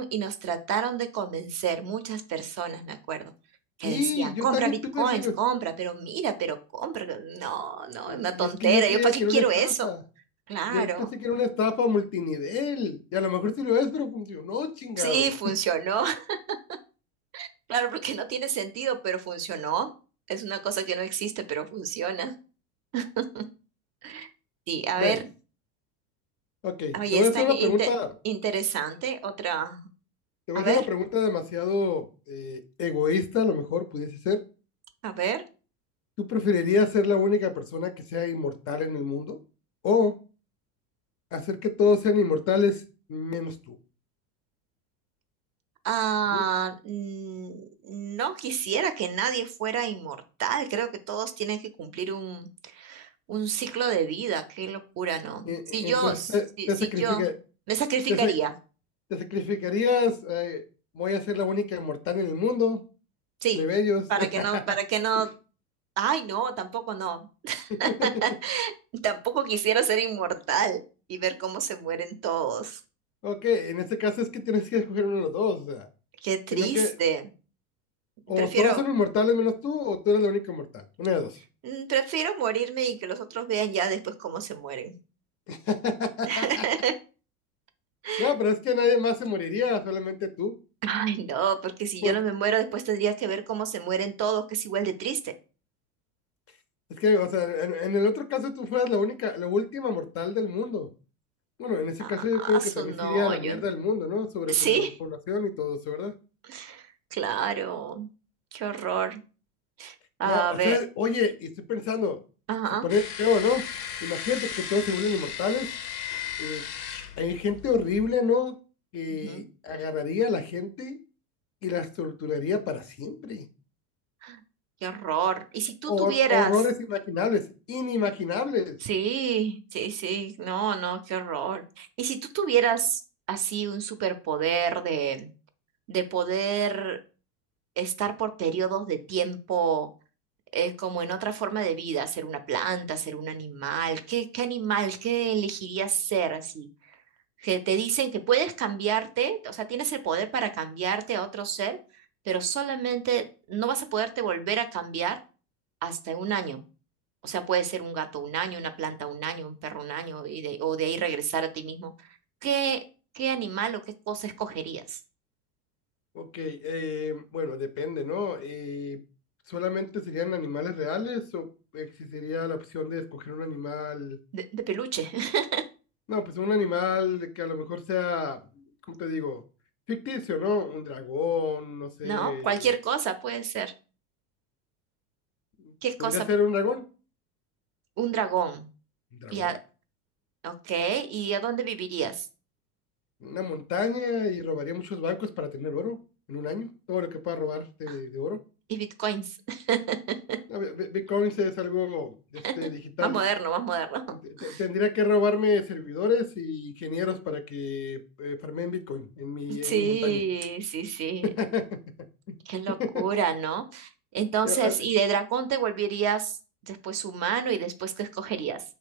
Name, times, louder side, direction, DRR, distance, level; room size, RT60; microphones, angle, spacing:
voice 1, 0.0-3.2 3.8-9.9 10.5-11.1 15.0-16.8 17.3-19.9 20.3-22.3 22.9-23.4 24.0-24.3 24.7-25.2 26.9-27.9 28.2-29.9 30.5-30.9 35.0-35.4 45.8-57.3 57.7-58.5 63.4-63.6 64.1-65.3 66.0-68.7 69.0-70.8 71.1-72.8 76.2-77.2 78.4-78.8 81.6-84.9 86.3-86.9 88.0-88.3 90.8-95.3 102.0-103.6 104.5-104.9 106.4-106.8 107.1-108.1 108.5-109.2 109.8-109.9 110.2-110.8 112.5-112.9 119.1-119.5 124.2-124.4 124.8-126.6 128.8-133.0 133.3-135.3 135.9-137.0 137.8-139.9 140.5-146.7 147.4-151.8 152.3-155.2 155.8-156.6 157.2-161.9 162.4-162.8 163.1-163.8 164.1-165.0 174.3-175.6 182.0-183.7 185.8-186.3 188.0-188.7 189.3-189.6 190.4-192.3 197.9-198.0 198.7-200.4 202.4-202.7 203.0-204.6 209.5-211.3 212.5-213.9 214.1-216.4 216.6-218.6, right 8 dB, 40° right, 9 dB, 0.5 m, -28 dB
voice 2, 3.8-5.3 8.1-10.0 10.7-15.3 25.0-25.2 26.6-28.1 30.5-34.4 36.2-39.4 39.8-40.2 41.3-42.8 43.1-43.8 46.3-46.4 55.5-57.3 58.1-58.3 59.1-60.6 61.0-62.8 63.5-64.8 67.8-68.1 73.2-75.9 76.5-76.9 78.3-81.4 85.5-86.6 88.2-90.5 92.0-92.2 97.0-100.9 101.6-106.2 110.3-112.2 112.8-113.6 114.0-115.7 116.4-116.6 117.2-118.5 118.9-121.0 121.6-123.5 125.9-128.8 166.2-169.0 169.5-171.5 171.7-174.2 176.1-178.4 178.9-179.4 179.9-182.7 185.6-185.7 186.0-186.8 189.2-189.5 193.2-196.0 196.3-198.4 200.5-203.1 204.1-210.2 211.2-211.7 212.3-212.4 212.8-213.0 214.4-214.7, left 5 dB, 35° left, 11 dB, 0.4 m, -27 dB
sound 1, 112.9-118.1, left 9 dB, 85° left, 0.6 m, -36 dB
3.3 x 2.7 x 3.3 m, 0.35 s
hypercardioid pair, 85°, 43 cm